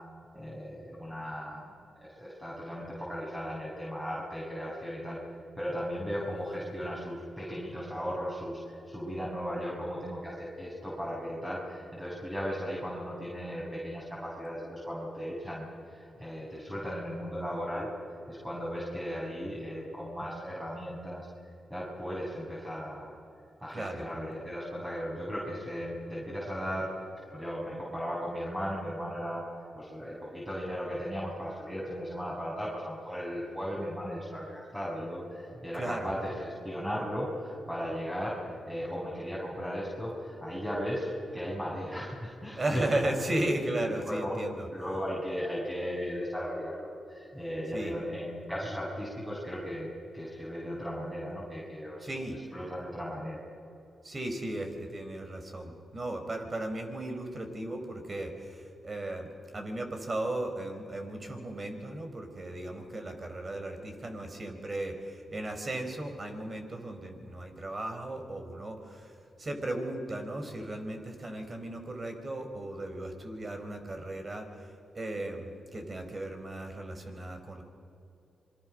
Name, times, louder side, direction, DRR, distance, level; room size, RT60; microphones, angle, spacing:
voice 1, 0.3-5.2 5.6-17.9 18.3-21.3 21.7-23.2 23.6-27.0 27.3-29.5 29.7-43.1 44.1-44.4 44.7-52.1 52.5-53.4, equal, 10° right, -6 dB, 7.3 m, -36 dB
voice 2, 23.7-24.0 35.8-36.1 42.5-44.7 47.7-47.9 52.0-52.4 54.0-77.6, right 1 dB, 40° right, 6 dB, 4.6 m, -36 dB
26.5 x 22.5 x 6.4 m, 2.6 s
supercardioid pair, 45°, 0 cm